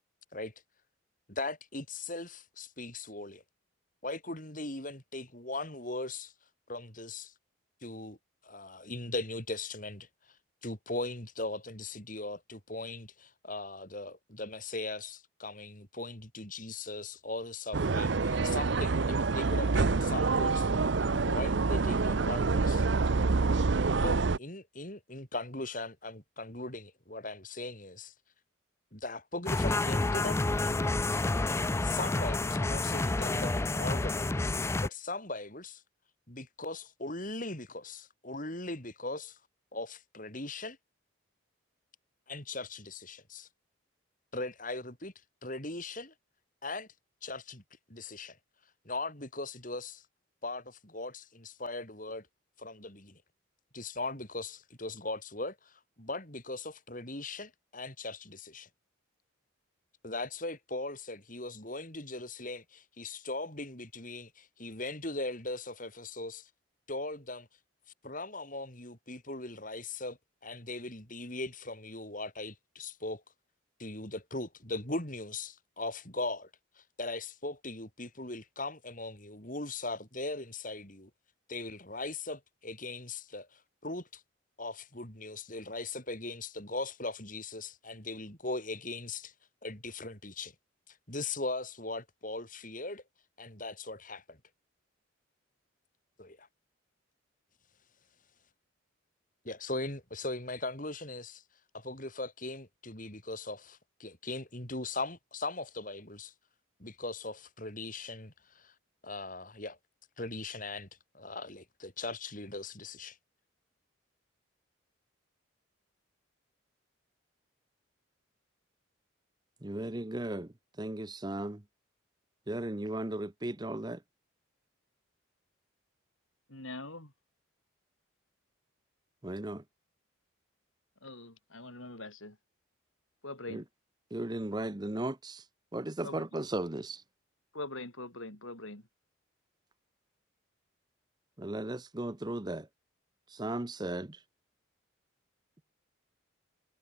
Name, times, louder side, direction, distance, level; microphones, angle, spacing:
voice 1, 1.3-3.4 4.0-6.3 6.7-7.3 7.8-8.2 8.4-10.4 10.6-22.9 24.0-28.1 28.9-30.9 31.6-34.5 34.8-35.8 36.3-39.4 39.7-40.8 42.3-43.5 44.3-45.1 45.4-46.1 46.6-46.9 47.2-47.6 47.9-48.4 48.8-50.0 50.4-52.3 52.6-53.2 53.7-58.7 60.0-66.5 66.9-67.5 68.0-70.2 70.4-73.2 73.8-76.5 76.8-81.1 81.5-84.2 84.6-89.3 89.6-90.5 90.9-93.0 93.4-94.4 96.2-96.5 99.4-101.4 101.7-106.3 106.8-108.7 109.0-109.8 110.2-110.9 111.1-113.2, left 2 dB, 40° left, 6.1 m, -39 dB
sound 1, 17.7-24.4, right 4 dB, 60° right, 0.6 m, -27 dB
sound 2, 29.5-34.9, left 2 dB, 15° left, 0.3 m, -29 dB
voice 2, 119.6-120.5 120.8-121.6 122.5-124.0 129.2-129.6 133.5-133.6 134.1-135.4 135.7-137.0 141.4-142.7 143.3-144.2, right 1 dB, 20° right, 0.8 m, -36 dB
voice 3, 126.5-127.1 131.0-132.4 133.2-133.7 136.0-136.2 137.5-138.8, left 2 dB, 80° left, 7.3 m, -42 dB
head